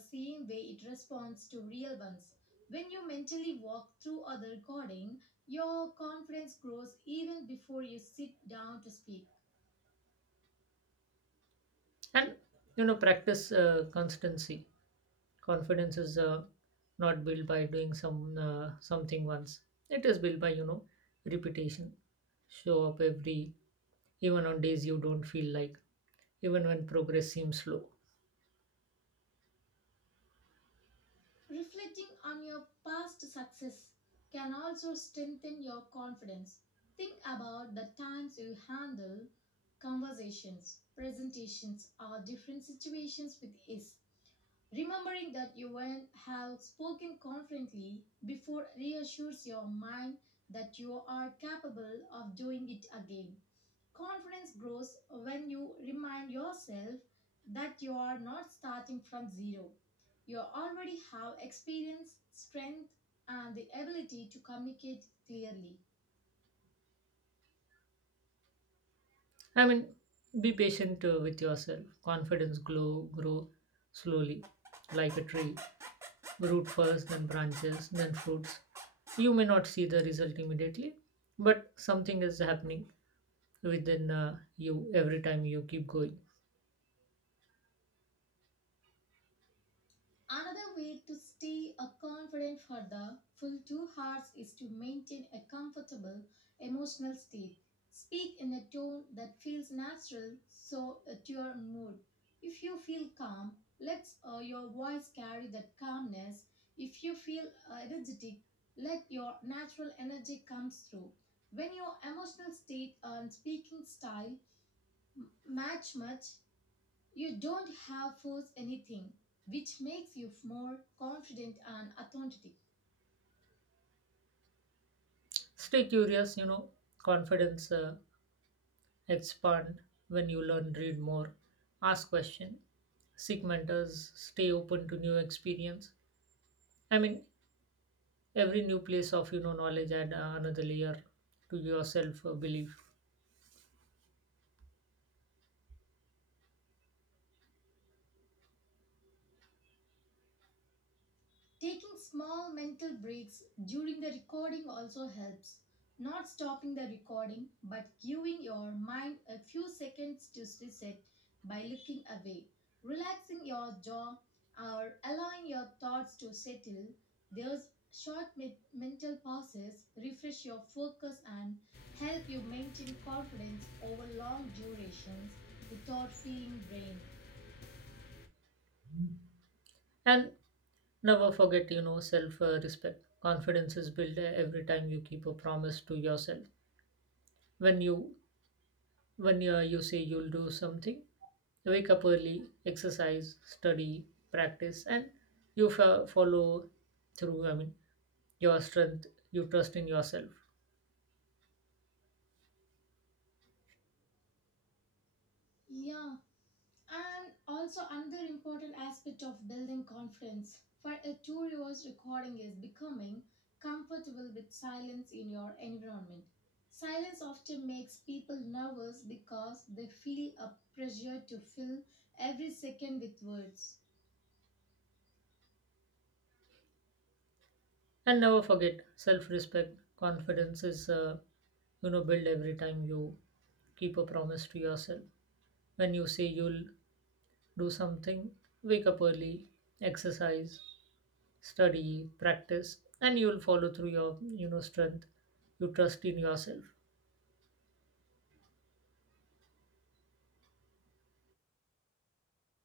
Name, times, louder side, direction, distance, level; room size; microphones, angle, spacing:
voice 1, 0.0-2.3 2.7-9.2 31.5-33.9 34.3-36.5 37.0-39.3 39.8-43.9 44.7-50.2 50.5-53.4 53.9-57.0 57.4-59.7 60.3-62.9 63.3-65.0 65.3-65.8 90.3-97.5 97.9-102.0 102.4-106.4 106.8-108.4 108.8-111.1 111.5-114.4 115.1-116.4 117.1-119.1 119.5-122.5 151.6-155.6 156.0-162.4 162.8-164.2 164.5-166.9 167.3-175.3 175.7-177.1 205.7-206.2 206.9-213.2 213.6-216.2 216.7-223.7, right 1 dB, 30° left, 1.3 m, -44 dB
voice 2, 12.8-14.6 15.5-16.5 17.0-19.6 19.9-20.8 21.3-21.9 22.5-23.5 24.2-25.7 26.4-27.9 69.6-69.9 70.3-73.4 73.9-74.4 74.9-75.6 76.4-78.6 79.2-80.9 81.4-82.8 83.6-86.2 125.3-126.7 127.0-128.0 129.1-129.8 130.1-131.3 131.8-132.6 133.2-135.8 136.9-137.2 138.3-141.0 141.5-142.7 178.9-179.3 180.1-180.3 181.0-182.9 183.2-186.4 187.6-188.1 189.2-191.0 191.6-194.0 194.3-195.1 195.6-196.6 197.2-197.7 198.4-199.0 199.3-200.3 228.1-229.7 230.0-231.2 231.8-233.1 233.8-235.0 235.8-236.7 237.6-238.3 238.6-239.4 239.8-240.7 241.4-242.7 243.0-245.0 245.6-246.6, right 4 dB, 75° right, 0.4 m, -32 dB
sound 1, 74.4-79.3, right 3 dB, 15° right, 0.4 m, -48 dB
sound 2, 171.7-178.3, left 2 dB, 50° left, 0.6 m, -53 dB
4.9 x 2.4 x 3.3 m
head